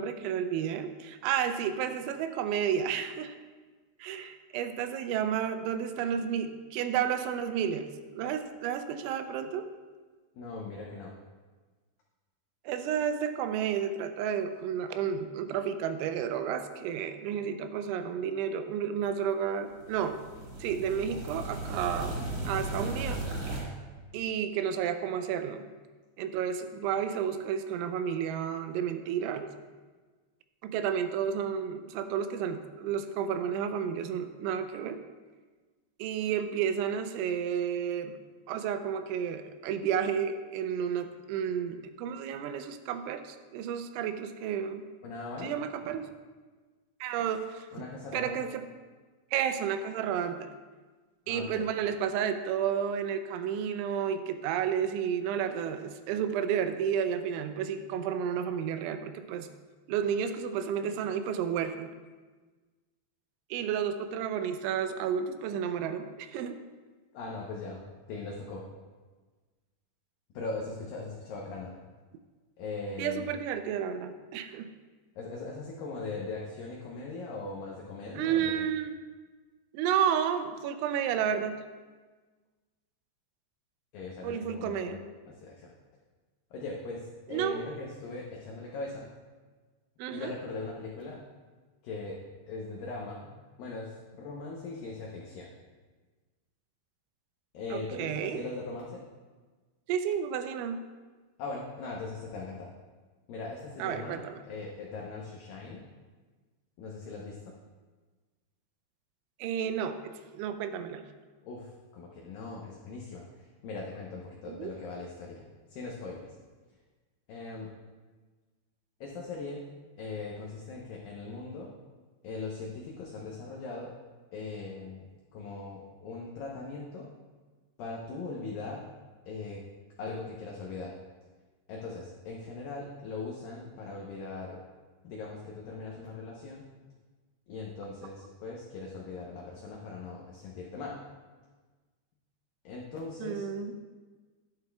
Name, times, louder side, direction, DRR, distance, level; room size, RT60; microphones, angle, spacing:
voice 1, 0.0-3.3 4.0-9.7 12.7-20.2 20.6-23.2 23.5-23.7 24.1-25.7 26.2-29.5 30.6-35.0 36.0-38.2 38.5-44.9 45.4-46.1 47.0-47.9 48.1-48.6 49.3-50.5 51.3-59.5 59.9-61.9 63.5-66.6 73.0-74.7 78.1-78.9 79.7-81.6 84.2-85.0 87.3-87.7 90.0-90.3 97.7-98.4 99.9-100.8 103.8-104.4 109.4-111.0 114.5-114.8 143.2-143.8, right 8 dB, 90° right, 9 dB, 3.0 m, -31 dB
voice 2, 10.4-11.1 45.0-45.5 47.7-48.5 51.3-51.7 67.1-67.8 68.1-68.6 70.3-71.8 72.6-73.3 75.2-78.5 83.9-85.0 85.3-85.7 86.5-89.1 90.1-91.2 91.8-92.2 92.5-93.3 93.6-95.5 97.5-99.0 101.4-102.7 103.3-105.8 106.8-107.5 111.4-113.2 113.6-115.4 115.7-116.3 117.3-117.7 119.0-119.6 120.0-121.7 122.2-123.9 124.3-125.1 125.3-127.1 127.8-128.9 129.3-129.6 130.0-130.9 131.7-134.6 135.0-136.6 137.5-141.0 142.6-143.5, left 3 dB, 85° left, -2 dB, 2.0 m, -40 dB
sound 1, 19.7-23.6, right 2 dB, 65° right, 1.2 m, -36 dB
11.5 x 11.0 x 2.3 m, 1.4 s
omnidirectional pair, 5.3 m